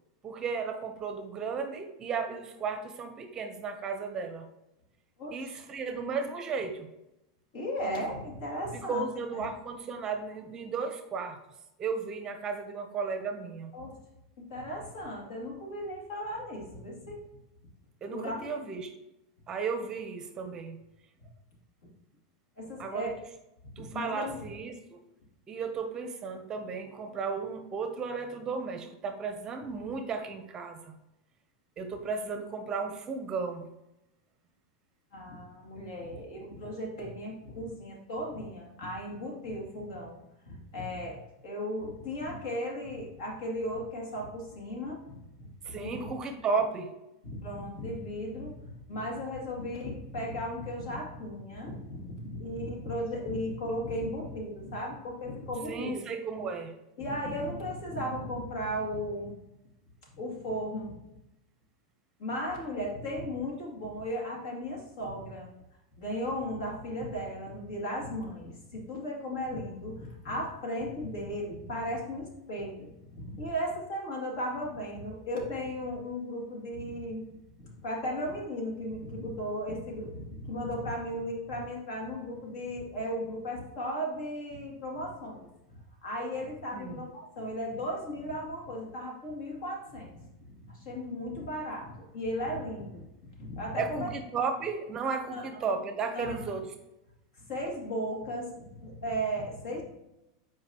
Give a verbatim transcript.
Porque ela comprou do grande e, a, e os quartos são pequenos na casa dela. E esfria do mesmo jeito. E é, interessante. Ficou usando o ar-condicionado em dois quartos. Eu vi na casa de uma colega minha. Poxa, interessante. Eu nunca ouvi nem falar nisso. Vê se... Eu nunca tinha visto. Aí eu vi isso também. Essas Agora, é... tu, tu falasse isso, e eu tô pensando também em comprar um outro eletrodoméstico. Tá precisando muito aqui em casa. Eu tô precisando comprar um fogão. Ah, mulher, eu projetei minha cozinha todinha, aí emboti o fogão. É, eu tinha aquele, aquele outro que é só por cima. Sim, cooktop. Pronto, de vidro, mas eu resolvi pegar um que eu já tinha e, e coloquei embutido, sabe? Porque ficou Sim, bonito. Sei como é. E aí eu não precisava comprar o, o forno. Mas, mulher, tem muito bom. Eu, até minha sogra ganhou um da filha dela no Dia das Mães. Se tu vê como é lindo, a frente dele parece um espelho. E essa semana eu estava vendo, eu tenho um grupo de... Foi até meu menino que, que botou esse grupo, que mandou para mim o link para mim entrar no grupo de... É, o grupo é só de promoções. Aí ele estava em promoção, ele é dois mil e alguma coisa, estava por mil e quatrocentos. Achei muito barato. E ele é lindo. Até é cooktop? Não é cooktop, é daqueles outros. Seis bocas, é, seis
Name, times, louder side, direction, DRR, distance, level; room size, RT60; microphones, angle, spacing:
voice 1, 0.2-4.5 5.3-6.9 8.7-11.4 11.8-13.7 18.0-19.0 19.5-20.8 22.8-23.1 23.8-25.0 25.5-31.0 31.8-33.6 45.6-46.9 55.7-56.7 86.7-87.0 93.8-96.7, right 5 dB, 25° right, 7 dB, 0.6 m, -34 dB
voice 2, 7.5-9.0 9.3-9.5 13.7-14.0 14.4-17.2 18.1-18.6 22.6-23.1 23.7-24.4 35.1-40.2 40.5-41.2 41.4-45.0 45.4-45.5 45.7-46.1 47.2-56.0 57.0-59.3 60.2-60.9 62.2-65.5 66.0-77.2 77.6-85.5 86.0-93.0 93.4-94.1 95.3-95.6 96.1-96.4 97.5-99.8, equal, 65° left, -1 dB, 2.4 m, -36 dB
7.9 x 4.8 x 2.9 m, 0.89 s
supercardioid pair, 145°, 3 cm